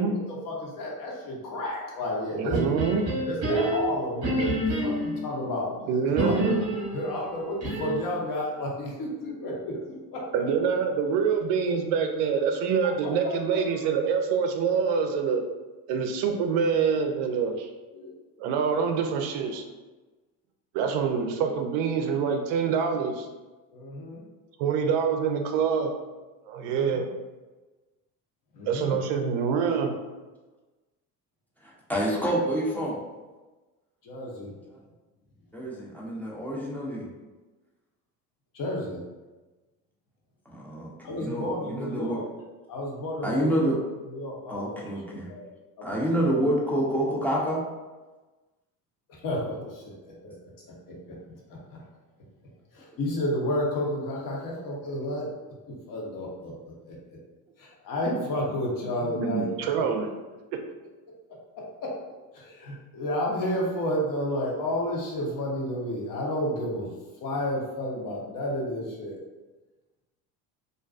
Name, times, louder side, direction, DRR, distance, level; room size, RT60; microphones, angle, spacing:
voice 1, 0.0-2.6 3.3-6.5 6.9-9.8 10.1-10.2 10.5-10.6 13.2-13.3 16.0-16.1 17.9-18.1 23.7-24.2 26.6-27.1 28.5-29.0 34.0-34.5 38.5-39.0 41.0-42.3 42.7-43.7 44.0-45.4 45.8-46.1 49.2-50.3 51.5-51.8 52.7-55.2 55.9-56.5 56.8-57.0 57.6-59.8 61.8-61.9 62.3-66.9 67.2-69.2, left 1 dB, 45° left, -2 dB, 0.9 m, -31 dB
voice 2, 2.3-3.0 5.9-6.6 10.3-15.4 15.9-17.7 18.4-19.6 20.7-23.3 24.6-26.0 26.5-27.1 28.7-29.9 59.0-60.1 60.5-60.6, right 6 dB, 65° right, 5 dB, 0.5 m, -26 dB
sound 1, 2.5-5.3 6.2-8.1, right 1 dB, 35° right, 0.8 m, -28 dB
voice 3, 31.6-33.0 35.5-37.0 40.5-42.2 43.2-43.8 44.5-45.3 45.8-47.6, equal, 5° left, -5 dB, 0.6 m, -28 dB
2.5 x 2.2 x 2.4 m, 1.2 s
hypercardioid pair, 75°, 46 cm